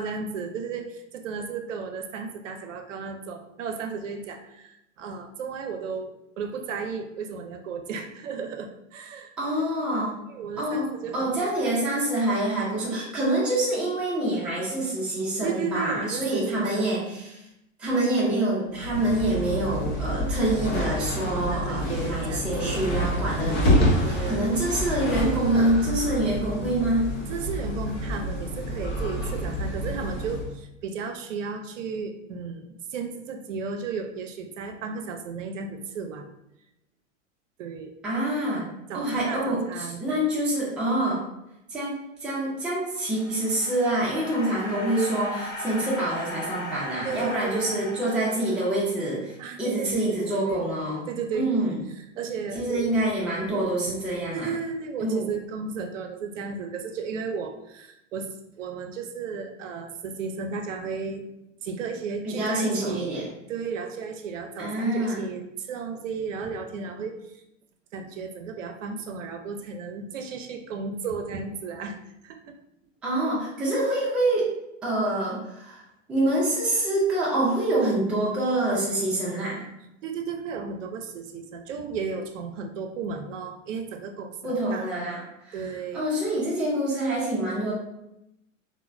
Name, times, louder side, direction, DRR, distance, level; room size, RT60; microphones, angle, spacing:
voice 1, 0.0-9.3 9.6-9.7 10.3-11.3 15.4-16.9 21.3-22.8 24.0-24.5 27.3-36.3 37.6-37.9 38.9-40.0 47.0-48.0 49.4-50.6 51.1-51.5 52.2-53.0 54.3-58.3 58.6-61.2 61.6-67.4 67.9-72.0 72.2-72.4 80.0-85.1 85.5-86.1, right 5 dB, 70° right, 5 dB, 0.5 m, -34 dB
voice 2, 9.4-10.2 10.6-17.5 17.8-27.1 38.0-38.7 38.9-41.2 41.7-41.9 42.2-51.0 51.3-51.8 52.5-54.5 55.0-55.2 62.3-63.2 64.6-65.2 73.0-74.5 74.8-75.8 76.1-79.6 84.4-87.7, right 1 dB, 5° right, -6 dB, 0.3 m, -26 dB
sound 1, 18.8-30.5, equal, 50° left, 0.9 m, -28 dB
sound 2, 42.7-49.1, left 1 dB, 90° left, 1.0 m, -37 dB
2.9 x 2.1 x 2.3 m, 0.85 s
hypercardioid pair, 100°, 39 cm